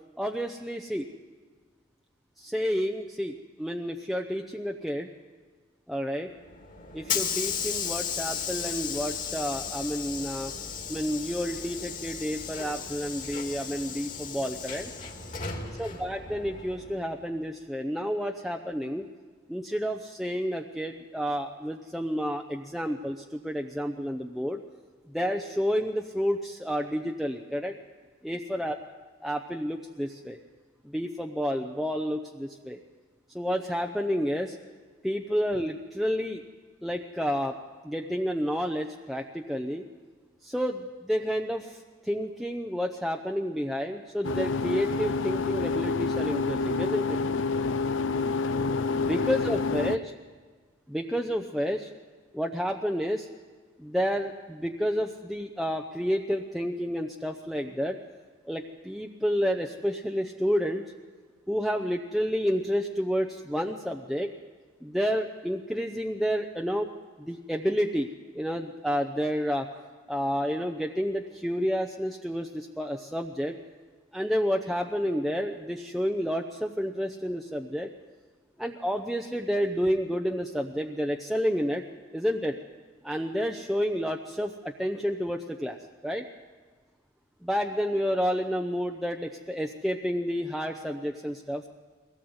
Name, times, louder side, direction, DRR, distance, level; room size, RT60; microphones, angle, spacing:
voice 1, 0.2-1.1 2.4-5.1 5.9-6.3 6.9-10.5 10.9-14.9 15.8-19.1 19.5-24.6 25.1-27.8 28.2-28.8 29.2-30.4 30.8-32.8 33.3-34.6 35.0-36.4 36.8-37.6 37.8-39.8 40.4-47.2 49.0-50.1 50.9-51.9 52.3-53.3 53.8-58.0 58.4-60.8 61.5-64.3 64.8-66.9 67.2-68.1 68.3-69.7 70.1-73.6 74.1-77.9 78.6-81.8 82.1-82.6 83.0-85.8 86.0-86.2 87.4-91.7, equal, ahead, 2 dB, 0.7 m, -30 dB
Hiss / Sliding door, 6.4-17.2, left 7 dB, 40° left, 2.5 m, -35 dB
sound 1, 44.2-50.0, left 4 dB, 85° left, 0.7 m, -28 dB
22.5 x 18.0 x 8.0 m, 1.5 s
head